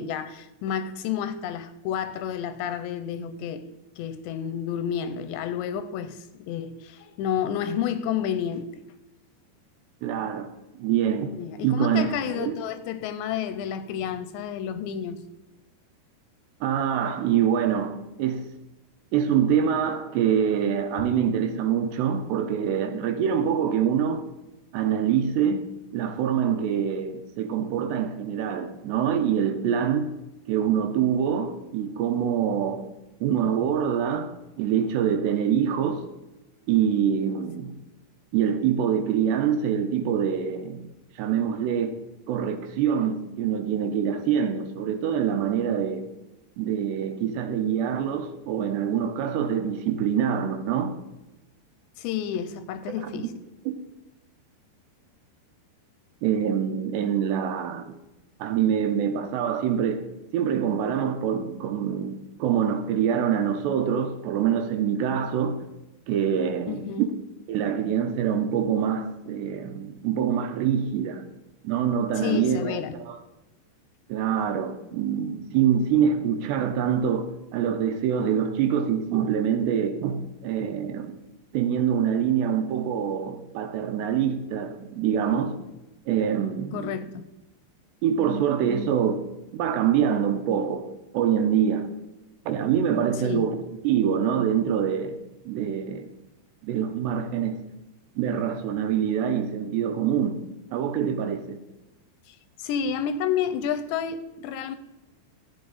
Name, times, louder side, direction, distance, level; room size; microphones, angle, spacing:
voice 1, 0.0-3.7 4.0-8.8 11.4-15.2 21.0-21.1 52.0-53.3 66.7-67.1 72.2-73.0 86.7-87.2 93.2-93.5 102.3-104.8, left 8 dB, 80° left, 2.7 m, -30 dB
voice 2, 10.0-10.5 10.8-11.3 11.6-12.6 16.6-18.4 19.1-24.3 24.7-25.6 25.9-30.1 30.5-32.8 33.2-36.0 36.7-37.7 38.3-40.9 41.2-42.0 42.3-46.0 46.6-51.0 53.0-53.1 53.7-53.8 56.2-58.0 58.4-60.1 60.3-65.6 66.1-66.9 67.5-71.2 71.6-73.2 74.1-81.2 81.5-85.5 86.1-86.9 88.0-89.2 89.5-91.9 92.5-95.2 95.5-96.1 96.6-97.6 98.2-100.4 100.7-101.6, right 8 dB, 80° right, 2.9 m, -25 dB
13.5 x 8.6 x 4.1 m
omnidirectional pair, 5.2 m